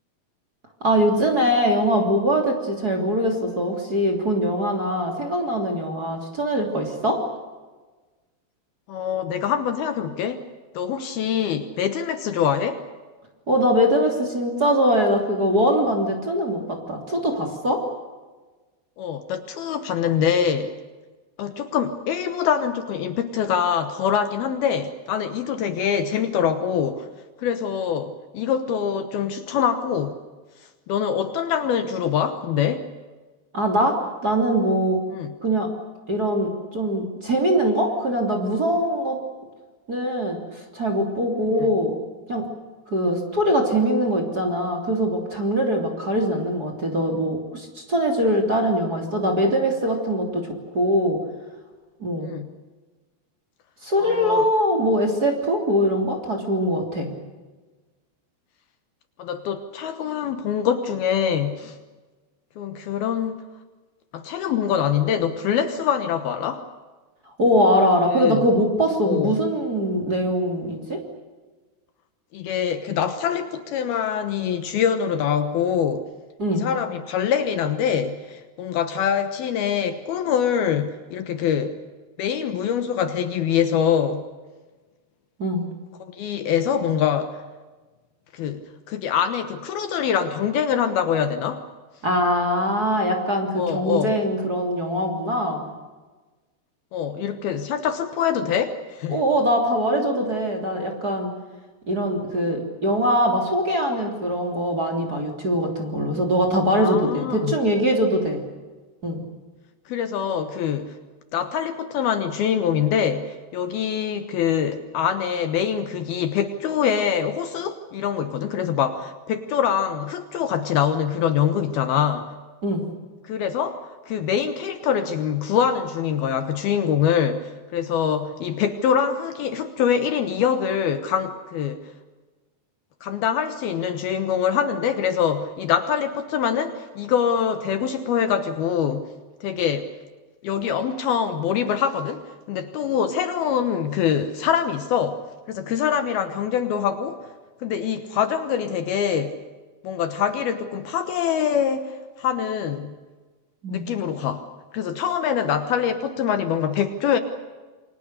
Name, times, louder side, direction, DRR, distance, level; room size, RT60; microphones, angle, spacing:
voice 1, 0.8-7.2 13.5-17.8 33.5-35.0 35.4-35.7 36.1-39.2 39.9-42.0 42.3-42.5 42.9-51.2 52.0-52.3 53.8-57.1 67.4-71.0 76.4-76.6 85.4-85.6 92.0-95.7 99.1-101.3 101.9-108.4 109.0-109.2 122.6-122.9 153.6-153.8, equal, 25° right, 3 dB, 3.0 m, -22 dB
voice 2, 8.9-10.4 10.7-12.8 19.0-20.7 21.4-27.1 27.4-30.2 30.9-32.8 35.1-35.3 41.5-41.7 52.2-52.5 54.0-54.5 59.2-61.8 62.6-63.4 64.1-66.7 68.0-68.5 69.1-69.4 72.3-76.0 76.5-81.8 82.2-84.2 86.1-87.4 88.3-91.6 93.6-94.1 96.9-99.2 106.8-107.6 109.9-111.0 111.3-122.3 123.2-123.8 124.1-131.9 133.0-139.1 139.4-139.9 140.4-145.2 145.5-147.3 147.6-149.3 149.8-152.9 153.7-154.5 154.7-157.2, left 8 dB, 70° left, 9 dB, 2.8 m, -24 dB
28.5 x 24.0 x 6.7 m, 1.3 s
omnidirectional pair, 5.0 m